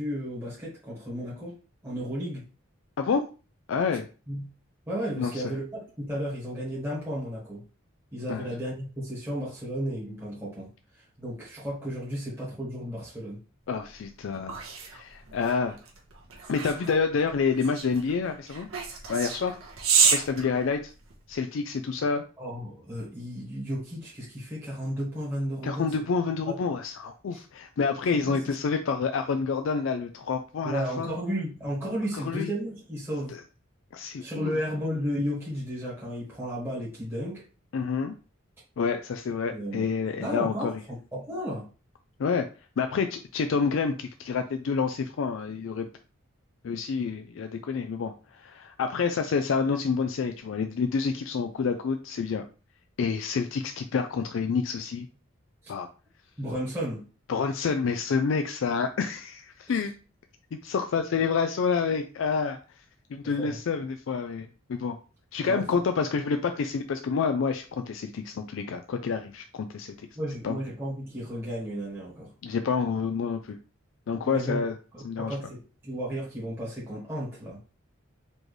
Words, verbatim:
au basket contre Monaco en Euroleague. Ah bon? Ah ouais, Ouais, ouais, parce non, qu'il y ça. avait le match tout à l'heure, ils ont gagné d'un point Monaco. Ils avaient la dernière possession, Barcelone, et ils loupent un trois points. Donc je crois qu'aujourd'hui, c'est pas trop le jour de Barcelone. Oh putain. Oh, il fait Ah. Mais t'as vu d'ailleurs d'ailleurs les, les matchs de N B A là, récemment? Ouais, hier soir? Je sais pas si t'as vu les highlights. Celtics et tout ça. Oh, euh, I- Jokic, qu'est-ce qu'il fait? quarante-deux points, vingt-deux rebonds, quarante-deux c'est points, vingt-deux pas. rebonds, ouais, c'est un ouf. Mais après, ils ont été sauvés par euh, Aaron Gordon, là, le trois points à la Là, fin. encore lui, encore lui, c'est Encore le lui. deuxième match qu'il sauve. C'est Sur le ouf. airball de Jokic, déjà, quand il prend la balle et qu'il dunk. Mhm. Ouais, ça c'est vrai. Euh, Et, et Là, là encore, encore. ils font trois points, là. Ouais. Mais après, Ch- Chet Holmgren qui, qui rate les deux lancers francs, hein, il aurait pu- lui aussi, il a déconné. Mais bon. Après, ça, ça, ça annonce une bonne série, tu vois. Les, les deux équipes sont au coude à coude, c'est bien. Et Celtics qui perd contre les Knicks aussi. Enfin, Brunson. Bronson, mais ce mec, ça. Il te sort sa célébration là, mec. Ah, il me donne le Ouais. seum des fois, mais, mais bon. Je suis quand même Ouais. content parce que je voulais pas que les Celtics. Parce que moi, moi, je suis contre les Celtics dans tous les cas. Quoi qu'il arrive, je suis contre les Celtics. Moi, j'ai Pas- moi, j'ai pas envie qu'il regagne une année encore. J'ai pas envie, moi non plus. Donc, ouais, Mais ça, bon, ça me je crois dérange pas que pas. c'est les Warriors qui vont passer contre Ant, là.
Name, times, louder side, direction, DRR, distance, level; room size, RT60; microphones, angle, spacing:
voice 1, 0.0-1.5 1.8-2.4 4.3-4.4 4.9-7.6 8.1-10.7 10.9-13.4 14.7-14.9 22.4-25.9 26.5-26.6 28.1-28.5 30.6-33.3 34.2-37.4 39.5-41.7 56.4-57.0 59.7-59.9 63.4-63.6 65.4-65.6 70.1-72.3 74.2-74.6 74.9-77.6, equal, 10° right, -7 dB, 1.5 m, -33 dB
voice 2, 3.7-4.1 5.2-5.4 8.3-8.5 13.7-14.6 14.9-15.8 16.5-18.7 19.1-19.6 20.1-20.9 21.3-22.2 25.6-31.1 32.1-32.5 33.9-34.6 37.7-38.1 38.8-40.7 42.2-42.5 42.8-45.9 46.6-52.4 53.0-55.1 55.7-55.9 57.3-59.9 60.5-62.6 63.1-65.0 65.3-69.9 70.4-70.6 72.4-73.6 74.1-74.7 75.0-75.3, left 5 dB, 65° left, 7 dB, 0.3 m, -28 dB
sound 1, 13.8-21.3, right 6 dB, 80° right, 1.1 m, -29 dB
4.3 x 3.0 x 3.2 m, 0.35 s
head